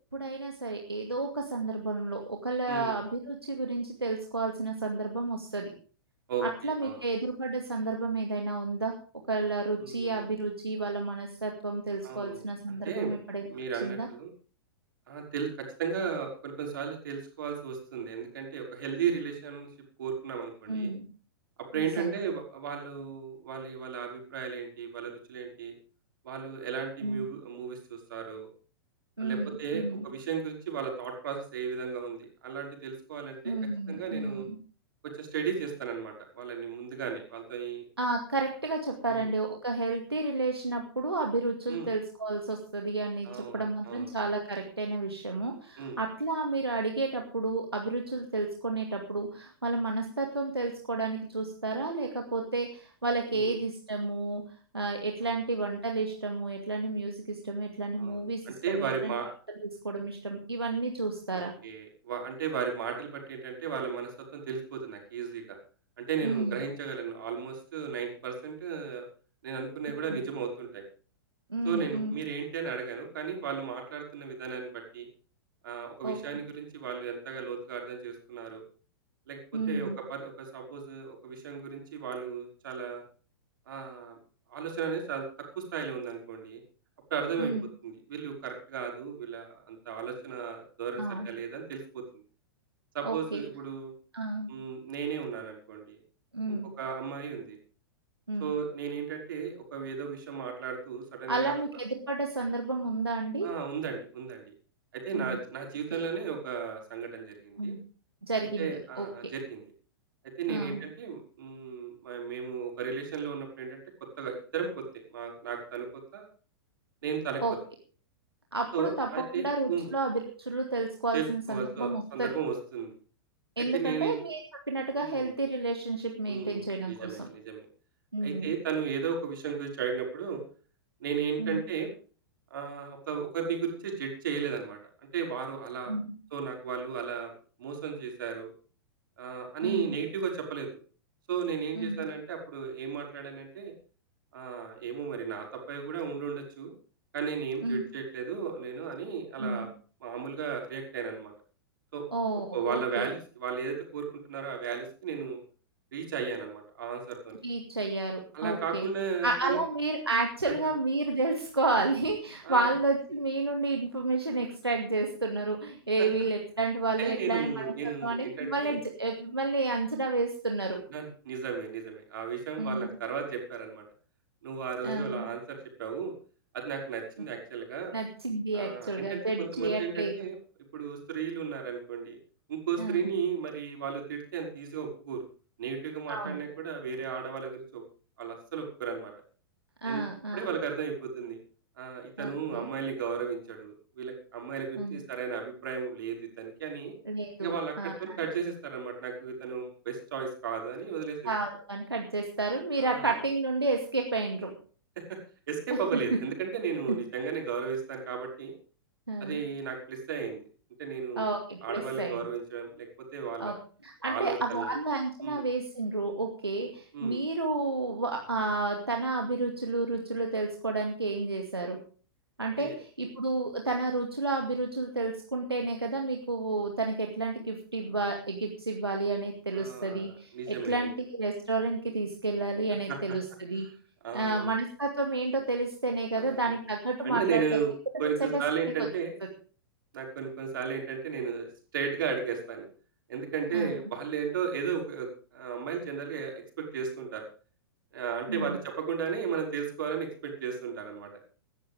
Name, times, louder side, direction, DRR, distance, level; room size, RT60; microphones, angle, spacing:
voice 1, 0.1-5.7 6.4-8.9 9.3-13.5 13.8-14.1 20.7-21.0 21.7-22.1 27.0-27.3 29.2-30.0 33.4-34.6 38.0-54.4 54.7-58.4 58.7-59.1 59.6-61.5 66.2-66.6 70.1-70.2 71.5-72.1 76.0-76.2 79.5-80.0 87.4-87.6 91.0-91.3 93.0-93.4 94.1-94.5 96.3-96.7 98.3-98.5 101.3-103.5 105.1-105.4 107.6-107.8 108.2-108.7 109.0-109.1 110.5-110.8 117.4-117.5 118.5-119.1 119.3-122.3 123.6-124.4 124.7-127.3 128.1-128.5 131.4-131.6 135.9-136.1 139.6-140.0 141.7-142.0 147.6-147.8 149.4-149.7 152.1-153.1 157.4-158.9 159.2-167.7 168.0-170.8 172.6-172.9 174.8-175.3 177.9-180.1 182.8-183.0 186.1-186.4 189.8-190.5 192.2-192.7 194.8-195.0 197.0-197.9 201.2-204.5 205.7-206.0 209.1-209.4 211.2-212.2 213.4-213.5 213.8-221.8 222.4-233.7 234.1-237.4 238.2-238.4 238.8-238.9 243.5-243.7 248.3-248.6, right 3 dB, 85° right, 2 dB, 2.3 m, -31 dB
voice 2, 2.7-3.0 6.3-7.0 9.8-10.3 12.0-12.4 12.7-13.2 13.5-14.3 15.1-19.7 20.0-20.9 21.7-25.7 26.2-28.5 29.2-33.6 33.9-34.5 35.0-37.8 39.1-39.3 41.7-41.9 43.2-44.1 45.8-46.0 53.3-53.6 55.2-55.3 58.0-58.2 58.5-59.3 61.3-65.6 66.0-69.0 69.4-70.8 71.6-75.1 75.6-78.6 79.3-83.0 83.7-84.2 84.5-85.3 85.6-86.6 87.1-87.5 87.8-92.0 92.9-93.9 94.5-96.0 96.8-97.6 98.4-101.6 103.4-104.4 104.9-107.7 108.6-109.6 110.4-113.8 114.2-116.3 117.0-117.4 118.7-119.9 121.1-122.9 123.6-124.2 125.0-125.3 126.3-127.7 128.2-130.4 131.0-131.9 132.5-134.8 135.1-135.9 136.3-137.3 137.6-138.5 139.2-140.7 141.3-143.7 144.3-146.7 147.1-149.7 150.0-151.3 151.9-152.0 152.3-155.4 155.9-157.4 158.3-159.6 162.4-162.7 166.0-166.1 167.0-168.8 170.9-173.8 174.4-176.1 176.5-178.0 178.5-180.4 180.7-182.2 182.5-185.2 185.6-187.8 188.2-189.1 189.8-190.0 190.3-191.4 191.8-196.9 197.4-201.2 202.8-203.1 205.0-205.2 205.5-208.5 209.2-210.4 210.8-211.3 211.6-213.5 214.0-214.7 215.2-215.4 216.9-217.2 222.6-222.7 229.5-230.9 234.0-234.5 236.2-236.4 237.0-237.7 238.0-239.1 239.9-242.7 243.1-247.2 247.9-251.1, right 7 dB, 60° right, 1 dB, 5.6 m, -35 dB
17.5 x 13.5 x 3.6 m, 0.40 s
figure-of-eight pair, 105°, 13 cm